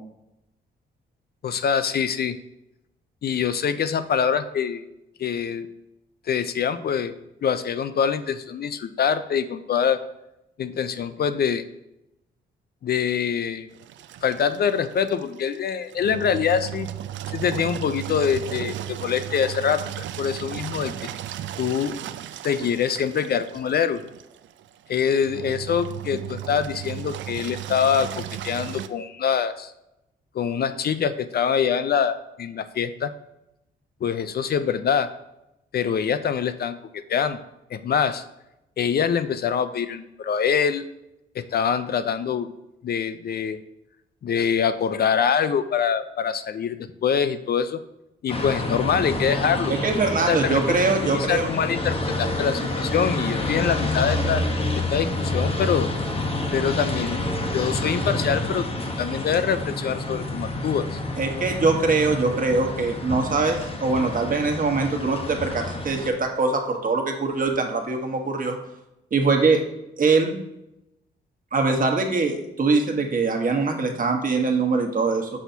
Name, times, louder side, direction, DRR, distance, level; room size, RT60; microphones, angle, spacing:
voice 1, 1.4-2.4 3.2-4.8 5.2-5.7 6.3-7.1 7.4-10.0 10.6-11.6 12.8-13.7 14.2-16.9 17.3-20.9 21.6-22.0 22.4-24.0 24.9-29.7 30.3-33.1 34.0-35.1 35.7-37.4 37.7-38.2 38.8-40.8 41.3-42.5 42.8-43.6 44.2-47.8 48.2-49.7 50.3-50.6 51.3-54.4 54.8-55.9 56.5-58.6 59.0-61.0, left 7 dB, 50° left, 12 dB, 0.5 m, -24 dB
Engine, 13.7-28.9, right 11 dB, 75° right, 0.4 m, -35 dB
sound 1, 48.3-66.1, left 2 dB, 30° left, 1.1 m, -28 dB
voice 2, 49.7-51.5 61.2-68.6 69.1-69.6 70.0-70.3 71.5-75.3, right 3 dB, 45° right, 3 dB, 1.2 m, -22 dB
6.1 x 5.7 x 2.7 m, 0.88 s
cardioid pair, 70°, 20 cm